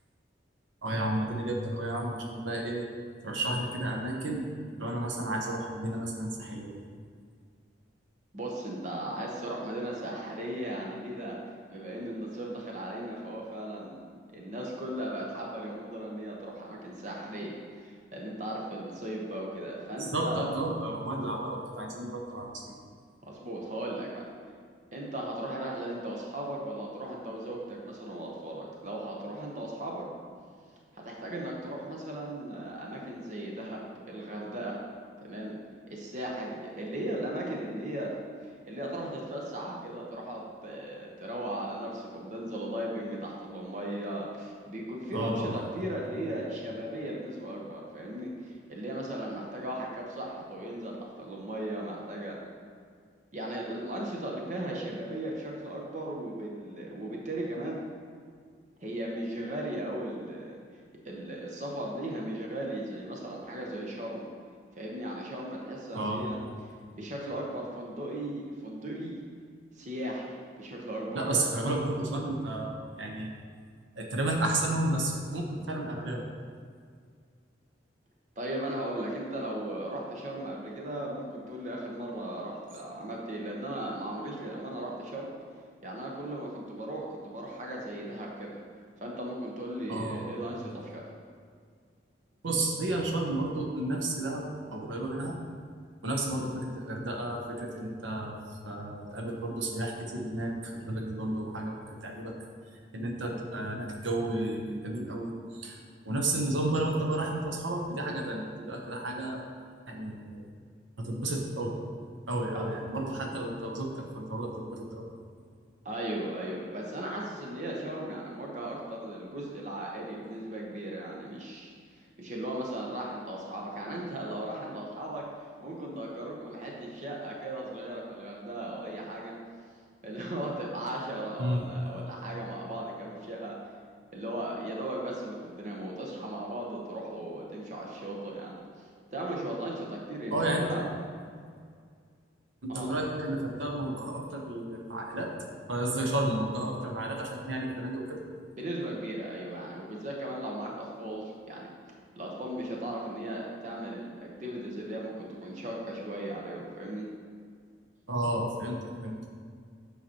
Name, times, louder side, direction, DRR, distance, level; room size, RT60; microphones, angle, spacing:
voice 1, 0.8-2.9 3.2-4.5 4.8-6.8 20.0-22.8 45.1-45.5 65.9-66.3 71.1-73.3 74.0-76.2 89.9-90.3 92.4-95.4 96.0-102.3 102.9-105.8 106.0-109.4 109.9-110.5 111.0-111.8 112.3-115.1 131.4-131.6 140.3-140.9 142.6-145.3 145.7-148.2 158.1-159.2, right 1 dB, 75° right, 1 dB, 0.8 m, -32 dB
voice 2, 8.3-11.4 11.7-14.1 14.3-20.4 23.2-24.3 24.9-30.1 30.9-33.8 34.1-34.8 35.2-35.6 35.9-38.1 38.4-52.4 53.3-57.8 58.8-60.6 61.0-64.2 64.8-66.4 66.9-69.2 69.7-71.5 78.4-85.3 85.8-88.6 89.0-91.1 112.5-112.6 115.8-121.7 122.0-125.2 125.6-129.3 130.0-133.6 134.1-140.8 142.7-142.9 148.6-151.7 152.2-157.1, right 1 dB, 40° right, -2 dB, 0.9 m, -37 dB
8.7 x 5.8 x 2.9 m, 2.1 s
head